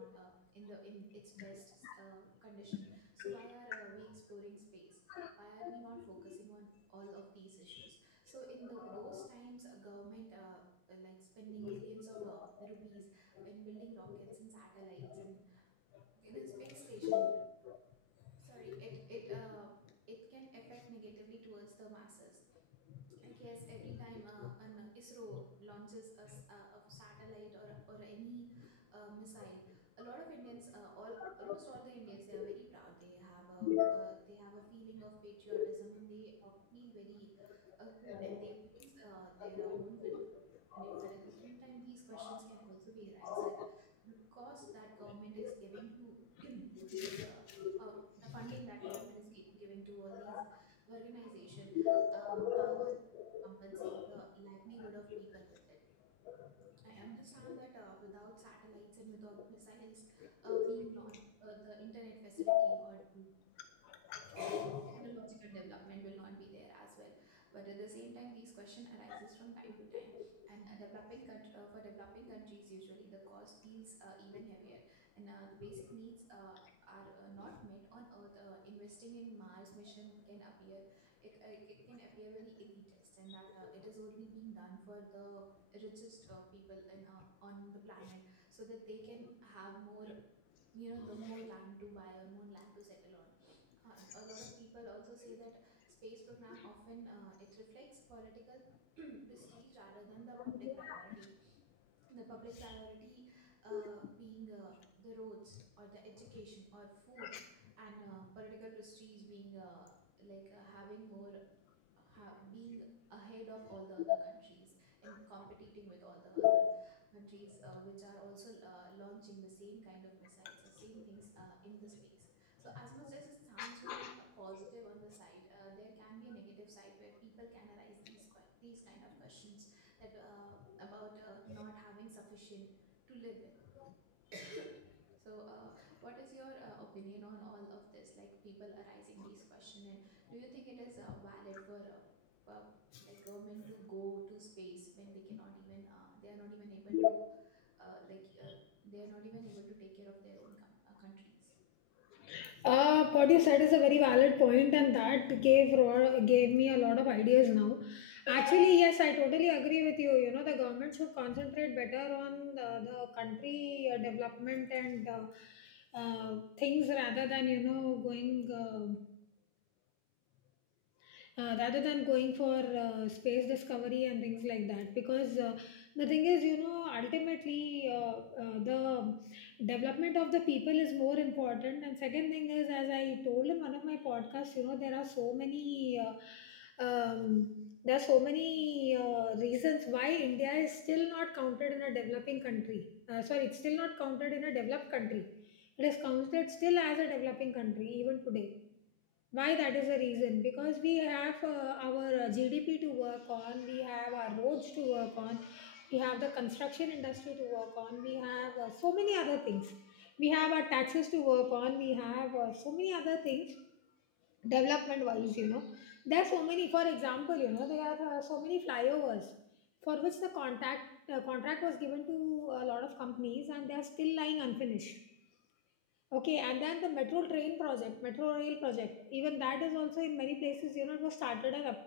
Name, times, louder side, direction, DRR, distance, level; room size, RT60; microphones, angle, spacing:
voice 1, 0.0-10.6 10.9-15.7 16.1-17.3 18.4-19.8 20.1-22.4 23.2-40.1 40.7-46.2 46.4-47.4 47.8-53.0 53.4-55.8 56.8-63.3 64.4-85.5 85.7-90.2 90.7-98.6 99.0-101.6 102.1-109.9 110.2-111.4 112.0-116.7 117.1-122.1 122.4-132.7 133.1-133.5 134.3-135.0 135.2-142.0 142.5-142.7 143.0-147.2 147.8-148.6 148.8-151.5, right 3 dB, 55° right, -1 dB, 2.6 m, -53 dB
voice 2, 8.9-9.2 11.7-11.8 12.1-12.7 13.4-13.5 15.0-15.3 16.3-16.6 17.0-17.8 18.7-18.8 24.4-24.5 31.2-31.6 32.3-32.6 33.6-34.1 35.5-35.7 38.1-38.5 39.4-40.2 40.7-41.1 42.1-42.4 43.2-43.7 45.4-45.5 46.9-47.3 47.6-47.8 48.8-49.0 50.1-50.4 51.8-53.5 53.7-54.1 55.1-55.2 56.3-56.5 57.5-57.6 60.5-60.7 62.5-62.8 63.8-64.8 69.1-69.2 70.1-70.2 83.6-83.7 94.4-94.5 100.6-101.1 103.7-103.8 107.2-107.4 114.1-114.2 115.1-115.2 116.4-116.7 123.6-124.1 133.8-133.9 139.2-139.3 146.9-147.1 152.2-169.0 171.1-187.5 187.8-195.3 195.8-198.5 199.3-213.6 214.4-219.3 219.8-224.9 226.1-231.8, left 12 dB, 80° left, 6 dB, 2.7 m, -33 dB
11.0 x 10.5 x 5.5 m, 0.74 s
omnidirectional pair, 5.5 m